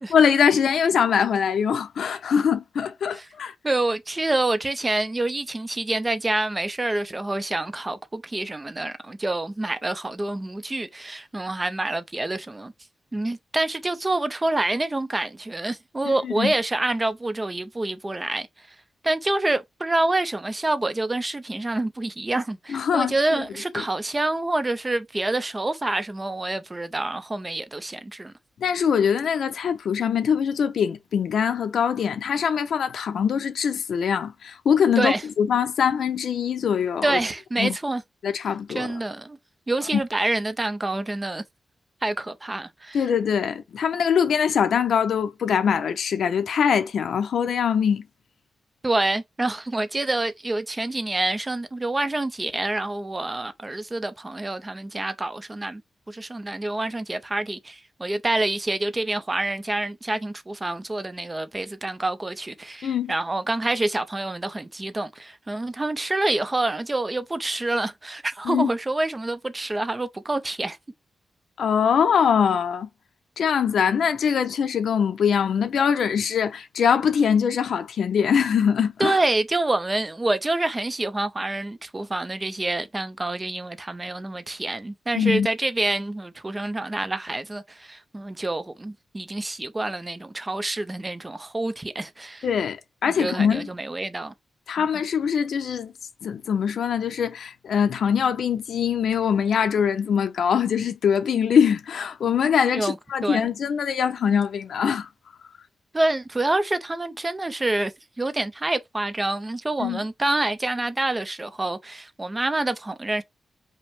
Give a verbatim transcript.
过了一段时间又想买回来用。对，我记得我之前就疫情期间在家没事儿的时候想烤 cookie 什么的，然后就买了好多模具，然后还买了别的什么，嗯，但是就做不出来那种感觉。我我也是按照步骤一步一步来，但就是不知道为什么效果就跟视频上的不一样。我觉是得是烤箱或者是别的手法什么，我也不知道，然后后面也都闲置了。但是我觉得那个菜谱上面，特别是做饼饼干和糕点，它上面放的糖都是致死量，我可能都对。只放三分之一左右，对，我觉没错，得差不多了。真的，尤其是白人的蛋糕，真的太可怕了。对对对，他们那个路边的小蛋糕都不敢买了吃，感觉太甜了，齁的要命。对，然后我记得有前几年圣诞就万圣节，然后我儿子的朋友他们家搞圣诞，不是圣诞，就万圣节 party，我就带了一些就这边华人家人家庭厨房做的那个杯子蛋糕过去，嗯，然后刚开始小朋友们都很激动，然后他们吃了以后，然后就又不吃了，然后嗯，我说为什么都不吃了？他说不够甜。哦，这样子啊，那这个确实跟我们不一样，我们的标准是只要不甜就是好甜点。对，就我们，我就是很喜欢华人厨房的这些蛋糕，就因为它没有那么甜。但是嗯，在这边就出生长大的孩子，嗯，就已经习惯了那种超市的那种齁甜，对，而且就可能感觉就没味道。他们是不是就是怎怎么说呢？就是呃，糖尿病基因没有我们亚洲人这么高，就是得病率。我们感觉吃这么甜，有对。真的要糖尿病的。对，主要是他们真的是有点太夸张。就我嗯们刚来加拿大的时候，我妈妈的朋友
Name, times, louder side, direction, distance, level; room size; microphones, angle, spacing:
voice 1, 0.1-3.5 16.0-16.5 22.7-23.1 23.8-23.9 28.6-37.2 37.6-37.8 38.2-38.9 39.9-40.0 42.9-48.0 62.8-63.1 68.4-68.7 71.6-72.9 73.4-79.2 85.2-85.5 92.4-93.7 94.7-95.9 96.2-105.1 109.8-110.0, left 7 dB, 80° left, 0.5 m, -23 dB
voice 2, 3.6-12.7 13.1-18.5 19.0-28.3 35.0-35.2 37.0-38.0 38.7-39.4 39.7-41.4 42.0-43.0 48.8-55.8 56.1-70.8 79.0-92.5 93.1-94.3 94.8-94.9 102.7-103.0 103.2-103.5 105.9-107.9 108.2-113.2, right 2 dB, 15° right, 0.5 m, -27 dB
5.2 x 2.0 x 3.4 m
wide cardioid pair, 175°, 0 cm